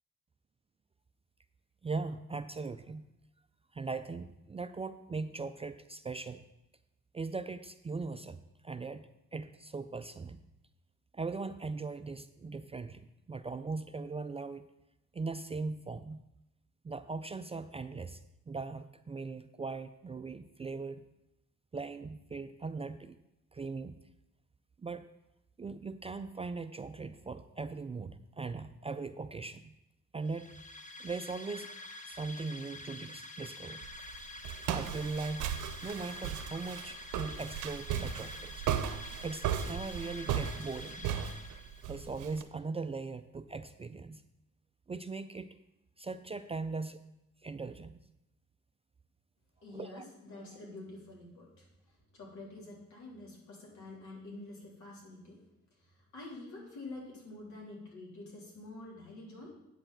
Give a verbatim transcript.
Yeah, absolutely. And I think that what makes chocolate special is that it's universal and yet it's so personal. Everyone enjoy this differently, but almost everyone love it in the same form. The options are endless: dark, milk, white, ruby, flavored, plain, filled, or nutty, creamy. But you, you can find a chocolate for every mood and uh, every occasion. And that there's always something new to dis- discover. I feel like no matter how much you explore the chocolates, it's never really get boring. There's always another layer to experience, which make it such a timeless indulgence. Yes, that's a beautifully put. Chocolate is a timeless, versatile, and endlessly fascinating. I even feel like it's more than a treat, it's a small daily joy.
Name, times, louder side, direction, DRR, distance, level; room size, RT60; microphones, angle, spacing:
voice 1, 1.8-3.1 3.7-6.4 7.1-9.0 9.3-10.4 11.1-14.7 15.1-16.2 16.8-18.2 18.5-21.0 21.7-23.2 23.5-24.0 24.8-25.0 25.6-29.7 30.1-30.5 31.0-31.7 32.1-33.8 34.7-35.5 35.8-38.6 39.2-41.1 41.9-44.2 44.9-45.5 46.0-47.0 47.4-48.0 49.7-50.0, right 4 dB, 20° right, 10 dB, 0.3 m, -39 dB
sound 1, 30.2-42.0, left 2 dB, 25° left, 1.0 m, -47 dB
Walk footsteps, 33.8-42.4, right 9 dB, 85° right, 0.7 m, -36 dB
voice 2, 49.6-51.7 52.1-55.4 55.8-59.6, left 2 dB, 70° left, -3 dB, 3.4 m, -47 dB
8.8 x 4.6 x 7.3 m, 0.89 s
cardioid pair, 90°, 30 cm